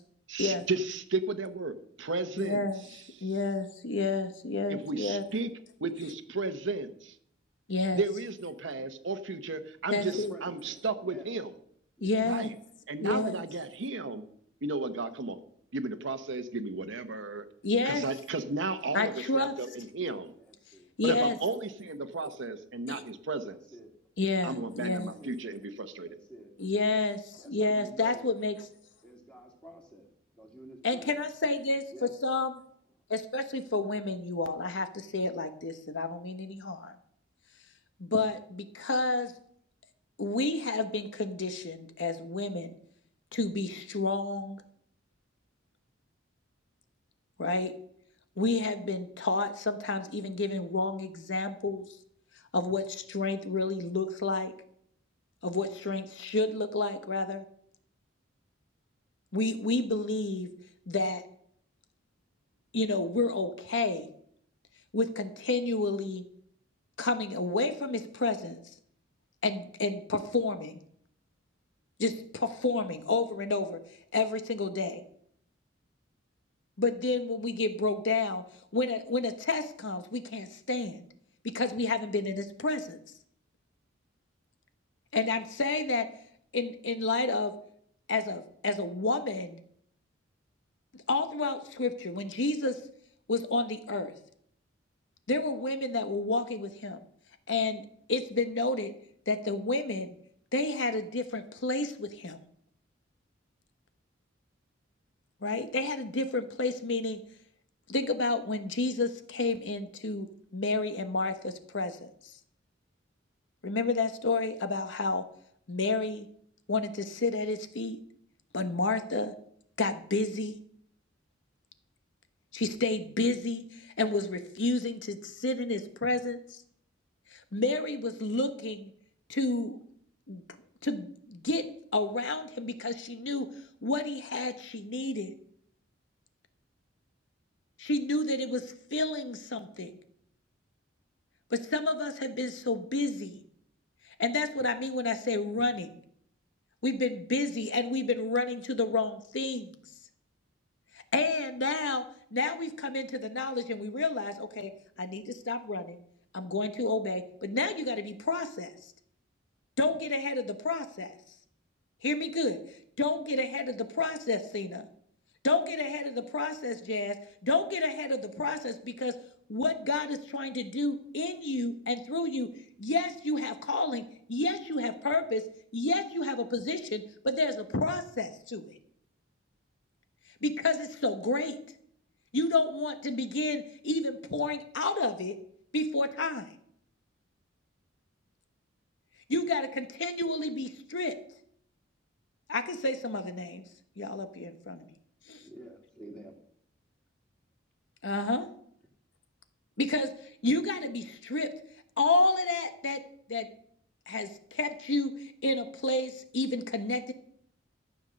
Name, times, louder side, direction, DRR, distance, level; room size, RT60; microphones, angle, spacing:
voice 1, 0.3-2.6 3.2-3.3 4.7-5.5 5.8-7.1 7.9-11.5 12.2-12.5 12.9-14.3 14.6-15.4 15.7-17.4 17.8-20.3 21.0-23.6 24.4-26.1, right 3 dB, 85° right, 10 dB, 1.0 m, -34 dB
voice 2, 2.4-2.8 3.2-5.2 7.7-8.0 9.9-10.3 12.0-12.5 13.0-13.4 17.6-18.0 18.9-19.5 21.0-21.4 22.9-23.0 24.2-25.1 26.6-28.5 30.8-32.6 33.1-37.0 38.0-39.3 40.2-42.7 43.3-44.6 47.4-47.7 48.4-51.8 52.5-54.5 55.4-57.4 59.3-60.5 60.9-61.2 62.7-64.1 64.9-66.2 67.0-68.6 69.4-70.8 72.0-73.8 74.1-75.0 76.8-78.4 78.7-81.0 81.5-83.0 85.1-86.1 86.5-87.5 88.1-89.6 91.1-92.8 93.3-94.1 95.3-97.0 97.5-99.0 99.3-100.1 100.5-102.4 105.4-107.2 107.9-112.3 113.6-115.3 115.7-116.3 116.7-118.0 118.5-119.3 119.8-120.6 122.5-126.6 127.3-128.9 129.3-129.8 130.3-130.4 130.8-131.6 131.9-133.5 133.8-135.3 137.8-140.0 141.5-143.4 144.2-146.0 146.8-149.7 151.1-152.0 152.3-154.7 155.0-156.0 156.3-158.7 159.8-161.2 162.0-162.6 163.0-164.9 165.4-169.2 169.5-172.5 172.8-174.0 174.3-175.5 175.7-178.7 180.4-181.6 182.3-185.3 185.7-186.5 189.3-191.2 192.5-193.6 194.0-194.8 195.3-195.4 198.0-198.5 199.8-201.5 202.0-203.0 203.3-203.5 204.1-205.1 205.4-207.1, left 3 dB, 75° left, 10 dB, 1.1 m, -30 dB
voice 3, 9.9-11.3 12.0-12.3 20.3-20.9 23.4-23.9 24.9-25.7 26.0-26.5 27.4-28.3 29.0-30.1 30.3-31.2 31.9-32.1 195.4-196.4 198.2-198.4, right 1 dB, 5° left, 1 dB, 2.3 m, -50 dB
13.0 x 7.3 x 6.4 m, 0.65 s
head